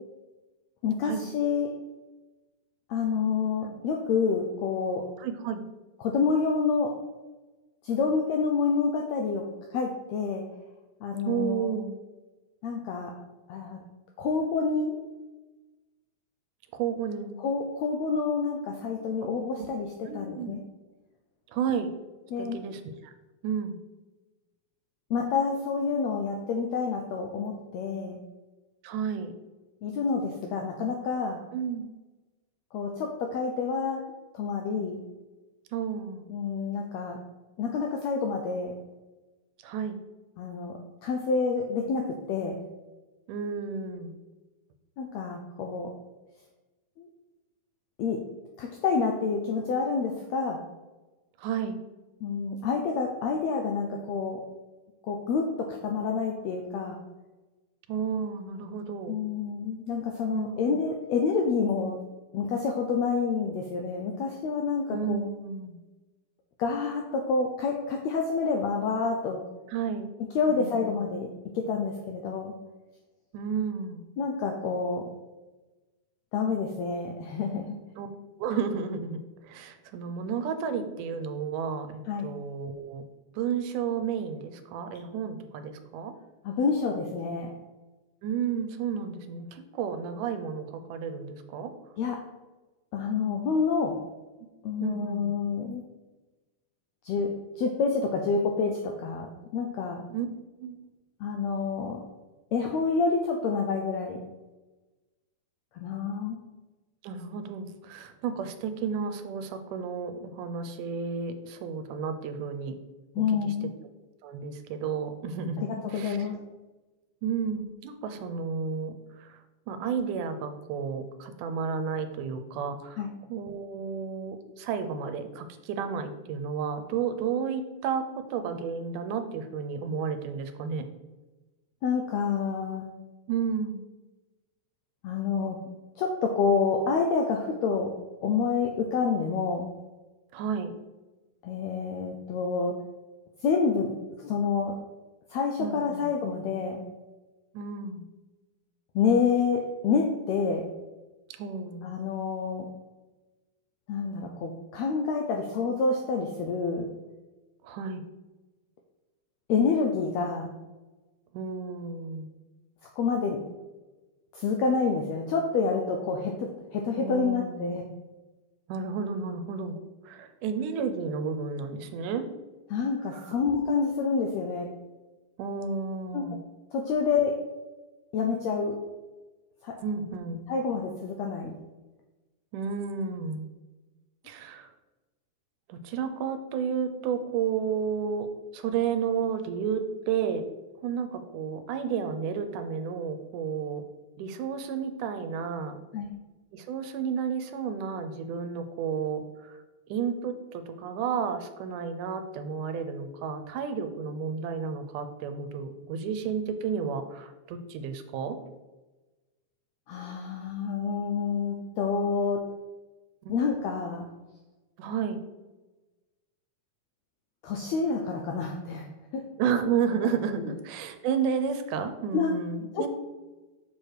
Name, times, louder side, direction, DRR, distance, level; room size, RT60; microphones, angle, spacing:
voice 1, 0.8-1.7 2.9-5.1 6.0-7.0 7.8-9.5 9.7-10.4 11.0-11.8 12.6-13.1 13.5-13.8 14.2-15.0 17.4-20.6 22.3-22.6 25.1-28.2 29.8-31.4 32.7-34.0 34.3-35.0 36.3-37.2 37.6-38.7 40.4-42.6 45.0-45.9 47.0-47.1 48.0-48.2 48.6-50.6 52.2-54.4 55.0-57.0 59.1-62.0 62.3-65.3 66.6-69.4 70.3-72.5 74.2-75.1 76.3-77.7 82.1-82.3 86.4-87.5 92.0-92.2 92.9-94.0 94.6-95.8 97.0-100.0 101.2-102.0 102.5-104.2 105.7-106.4 113.1-113.7 115.6-116.4 123.0-123.1 131.8-132.9 135.0-135.6 136.0-137.9 138.2-139.7 141.4-142.8 143.4-143.9 144.2-144.8 145.3-146.8 148.9-150.7 151.8-152.7 153.9-156.9 159.5-160.5 163.0-163.4 164.3-167.8 172.7-174.7 176.1-176.3 176.7-177.4 178.1-178.8 179.6-179.8 180.5-181.5 195.9-196.1 209.9-212.4 213.3-214.1 217.4-218.9 219.1-219.2 220.4-220.5 222.1-222.3 222.7-222.9, left 5 dB, 75° left, 2 dB, 1.6 m, -28 dB
voice 2, 5.2-5.6 11.3-12.0 16.7-17.4 20.1-20.6 21.5-21.9 22.5-23.1 23.4-23.8 28.8-29.3 31.5-31.9 35.7-36.3 39.6-40.0 43.3-44.2 51.4-51.8 57.9-59.2 60.3-60.8 64.9-65.8 69.7-70.1 70.5-71.0 73.3-74.1 78.0-78.1 78.4-81.9 82.2-83.0 83.3-86.1 88.2-91.7 94.8-95.3 100.1-100.3 100.6-100.8 107.0-112.8 113.4-113.5 114.2-115.6 115.9-116.2 117.2-118.9 119.2-119.4 119.7-128.1 128.3-130.9 133.3-133.8 140.3-140.7 145.6-146.1 147.5-148.0 151.4-151.9 157.6-158.0 161.3-162.3 167.0-168.0 168.7-172.2 173.1-173.4 175.4-176.4 179.8-180.5 182.5-183.5 184.3-184.7 185.7-188.3 188.5-190.4 190.8-193.8 194.2-195.8 196.5-199.6 199.9-208.4 213.2-213.3 214.8-215.2 219.4-222.9, right 6 dB, 85° right, 9 dB, 2.2 m, -32 dB
7.0 x 4.6 x 4.8 m, 1.1 s
omnidirectional pair, 3.6 m